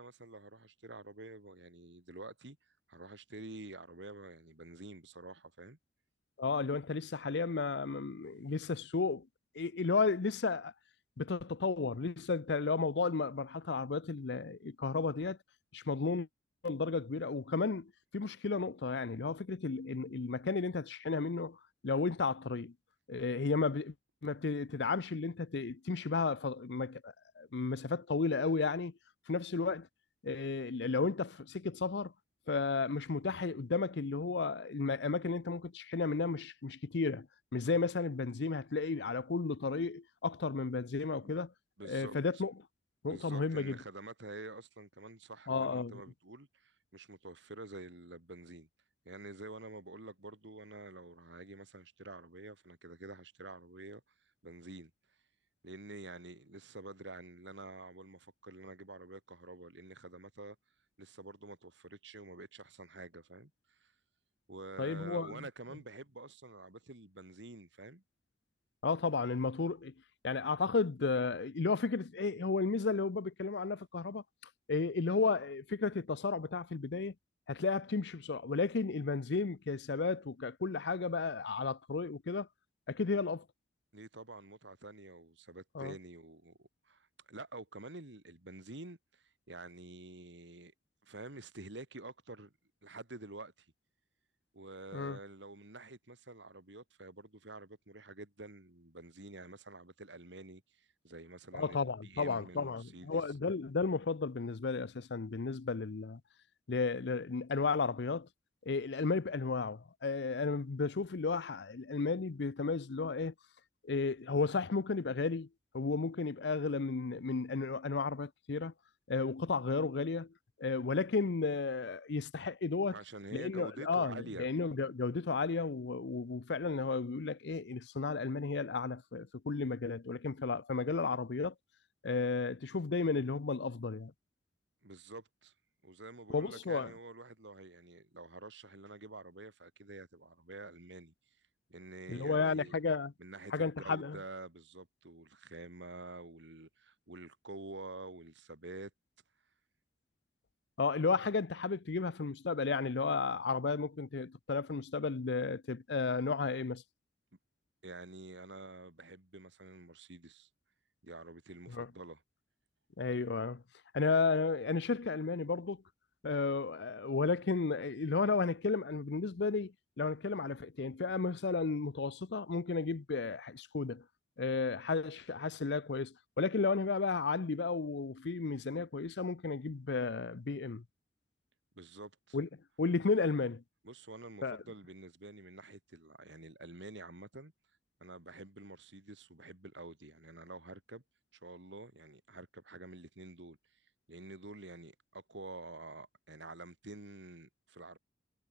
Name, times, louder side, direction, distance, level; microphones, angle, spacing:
voice 1, 0.0-2.6 2.9-5.8 41.1-41.4 41.8-42.4 43.1-48.7 49.0-54.0 54.4-54.9 55.6-60.6 61.0-63.5 63.8-63.9 64.5-68.0 83.9-90.7 91.0-92.5 92.8-93.7 94.5-103.2 122.9-124.5 134.8-135.5 135.8-141.1 141.7-142.8 143.2-148.9 157.8-160.5 161.0-162.2 181.8-182.4 183.8-187.5 188.0-191.0 191.4-193.6 194.1-198.0, right 2 dB, 85° right, 2.9 m, -49 dB
voice 2, 6.4-9.3 9.6-10.7 11.2-15.4 15.7-16.3 16.6-21.6 21.8-22.7 23.1-23.9 24.2-28.9 29.3-29.9 30.2-32.1 32.5-37.3 37.5-41.5 41.8-42.5 43.0-43.8 45.5-46.0 64.8-65.4 68.8-69.9 70.2-74.2 74.7-77.1 77.5-82.5 82.9-83.4 85.7-85.9 94.9-95.2 101.5-106.2 106.7-108.3 108.7-113.3 113.8-115.5 115.7-118.7 119.1-120.3 120.6-123.0 123.3-131.5 132.0-134.1 136.3-136.9 142.1-143.1 143.5-144.2 150.8-156.8 161.7-161.9 163.0-163.6 163.9-165.8 166.2-174.0 174.4-180.8 182.3-182.5 182.8-183.6 184.4-184.6, left 4 dB, 70° left, 0.6 m, -33 dB
head